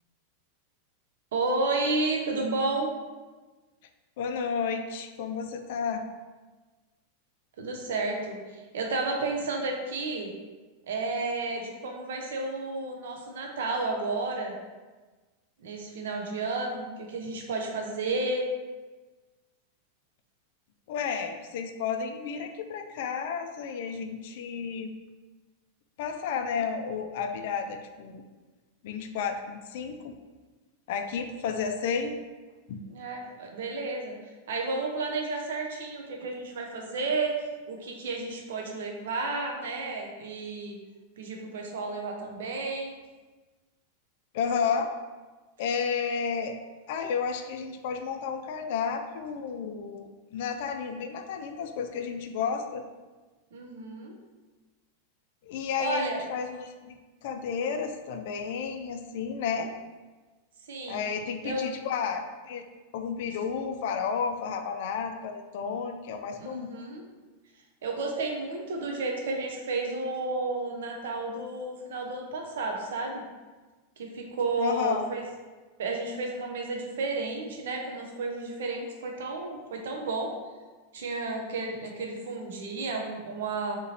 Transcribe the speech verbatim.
Oi, tudo bom? Boa noite, como você tá? Tudo certo. Eu tava pensando aqui, é, de como vai ser o nosso Natal agora, nesse final de ano, o que que a gente pode fazer. Ué, vocês podem vir aqui pra casa e a gente passar, né, o- a virada, tipo, vinte e quatro, vinte e cinco, aqui pra fazer a ceia. É, beleza. Aí vamos planejar certinho o que que a gente vai fazer, o que que a gente pode levar, né? E pedir pro pessoal levar também. Aham. É... Ah, eu acho que a gente pode montar um cardápio natalino, bem natalino, das coisas que a gente gosta. Uhum. E aí a gente Olha, faz umas brincadeiras também, assim, né? sim, Aí tem que pedir, eu. tipo, ah, pe- algum peru, farofa, rabanada, panetone, que é o mais comum. Uhum. Eu gostei muito do jeito que a gente fez o Natal do final do ano passado, sabe? Que ficou, Aham. fez, a gente fez uma mesa diferente, né? Com umas coisas diferentes, foi tão, foi tão bom. Tinha aquele, aquele fondue, uma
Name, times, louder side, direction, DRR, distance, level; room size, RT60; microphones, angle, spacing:
voice 1, 1.3-2.9 7.6-10.3 10.9-14.5 15.6-18.5 32.9-34.1 34.5-40.8 41.2-42.9 53.5-54.1 55.8-56.2 60.7-61.0 61.4-61.7 66.4-67.0 67.8-73.2 74.0-75.2 75.8-80.3 80.9-83.8, right 3 dB, 60° right, 2 dB, 0.6 m, -32 dB
voice 2, 4.2-6.0 20.9-24.9 26.0-28.2 28.8-30.1 30.9-32.2 32.7-32.8 44.3-44.9 45.6-46.6 46.9-52.8 55.4-57.0 57.2-59.7 60.9-62.6 62.9-66.7 74.6-75.0, left 6 dB, 50° left, 6 dB, 0.3 m, -32 dB
3.6 x 2.9 x 2.8 m, 1.3 s
figure-of-eight pair, 90°, 0 cm